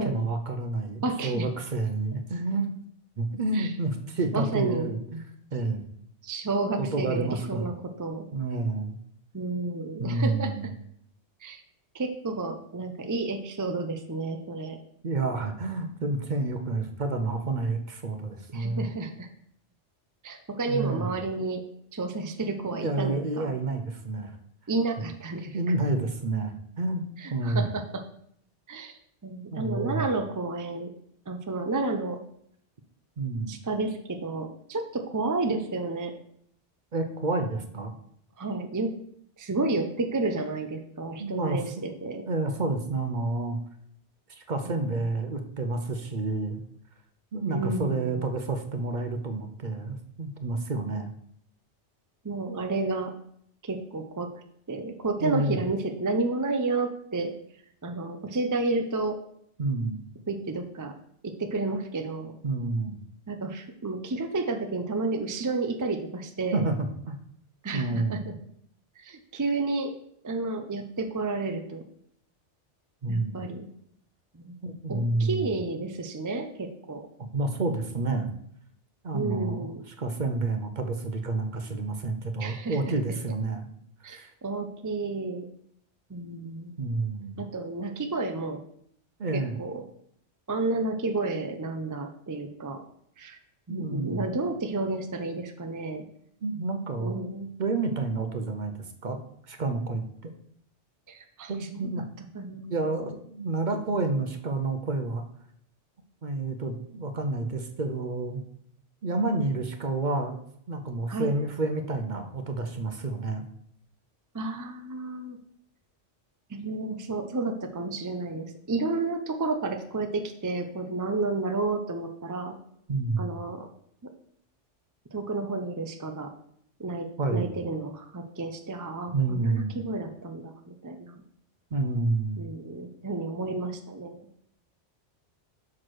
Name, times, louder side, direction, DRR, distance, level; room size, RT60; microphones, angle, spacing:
voice 1, 0.0-2.7 3.2-5.2 5.5-5.8 6.8-7.7 8.3-9.0 10.0-10.7 15.0-18.9 20.7-21.2 22.8-24.4 25.5-27.0 27.3-27.7 29.5-30.1 33.2-33.6 36.9-37.9 41.2-41.8 42.3-43.6 44.3-46.6 47.3-51.1 55.2-55.6 59.6-60.0 62.4-63.0 66.5-67.2 67.7-68.3 73.0-73.4 74.6-75.5 77.2-78.3 79.0-83.7 84.0-84.3 86.8-87.4 89.2-89.6 93.7-94.2 96.4-97.2 97.6-99.2 99.5-100.0 101.5-102.1 102.7-105.2 106.2-108.4 109.0-110.4 110.7-113.4 122.9-123.3 127.2-127.5 129.1-129.8 131.7-132.4, right 3 dB, 45° right, 6 dB, 0.8 m, -29 dB
voice 2, 1.0-1.5 3.5-3.7 4.3-4.9 6.2-8.3 9.3-10.5 11.4-11.6 11.9-14.8 18.5-19.3 20.2-21.6 21.9-23.5 24.7-25.6 27.2-28.0 28.7-30.9 31.3-32.2 33.5-36.1 38.4-38.9 39.4-42.3 44.7-44.9 47.5-48.2 52.2-53.1 53.6-54.3 54.7-57.3 57.8-59.2 60.3-60.9 61.2-62.3 63.3-66.6 67.6-68.4 69.0-69.9 70.2-71.8 73.1-73.7 74.3-74.5 74.9-77.0 79.1-79.8 82.4-82.9 84.0-85.5 86.1-86.8 87.4-88.6 89.3-89.8 90.5-92.8 93.2-93.4 93.7-96.1 97.0-97.5 101.1-102.0 102.3-102.8 111.1-111.4 114.3-115.4 116.5-122.6 123.2-123.7 125.1-126.3 126.8-131.2 132.4-134.2, right 3 dB, 25° right, 5 dB, 0.4 m, -31 dB
6.0 x 4.8 x 6.2 m, 0.68 s
omnidirectional pair, 1.2 m